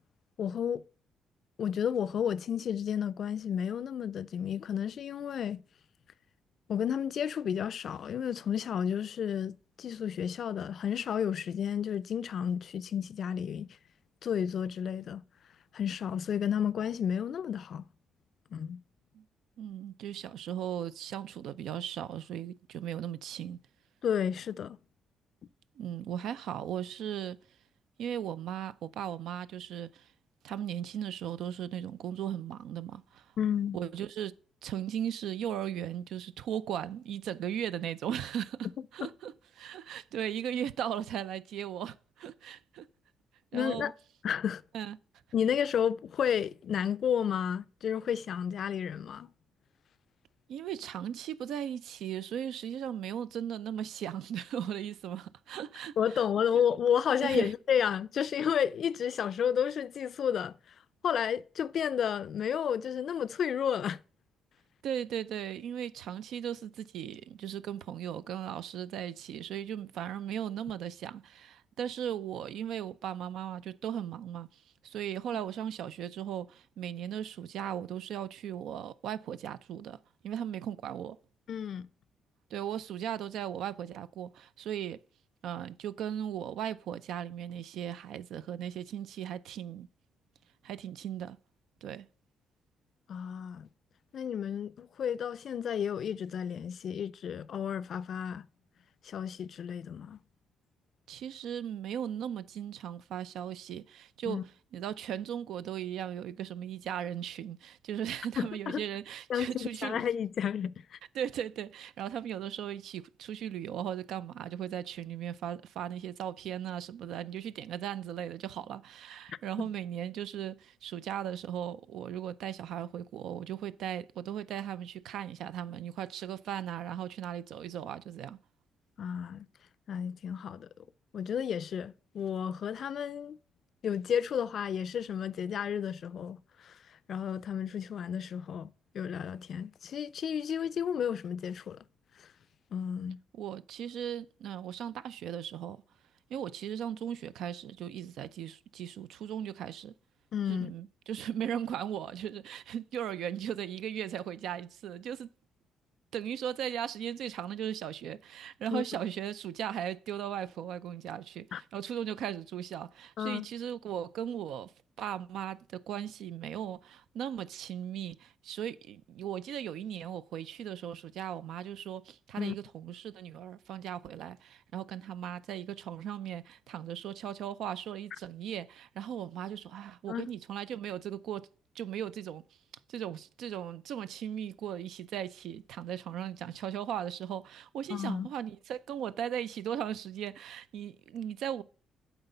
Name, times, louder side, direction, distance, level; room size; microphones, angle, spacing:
voice 1, 0.4-0.8 1.6-5.6 6.7-13.7 14.2-15.2 15.7-17.9 18.5-18.8 24.0-24.8 33.4-33.8 39.0-39.1 43.5-43.9 44.2-44.6 45.3-49.3 56.0-60.6 61.0-64.0 81.5-81.9 93.1-93.7 94.1-98.5 99.0-100.2 104.3-104.4 108.4-108.8 109.3-111.0 119.3-119.7 129.0-129.5 129.9-130.7 131.1-133.4 133.8-136.8 137.1-141.8 142.7-143.2 150.3-150.7 158.7-158.8 161.5-161.6 163.2-163.5 172.4-172.6 180.1-180.3 187.9-188.3, left 8 dB, 60° left, 0.4 m, -32 dB
voice 2, 19.6-23.6 25.8-27.4 28.0-30.1 30.4-33.3 33.7-34.3 34.6-38.7 38.9-42.9 43.5-43.9 44.7-45.0 50.5-56.2 57.2-57.5 64.8-80.0 80.2-81.2 82.5-85.0 85.4-89.9 90.6-91.4 91.8-92.1 101.1-104.4 104.7-110.0 111.1-128.4 143.3-145.8 146.3-149.9 150.5-155.3 156.1-164.7 165.0-181.5 181.8-182.4 182.9-191.6, right 10 dB, 80° right, 0.4 m, -37 dB
8.0 x 4.0 x 5.4 m
cardioid pair, 90°, 0 cm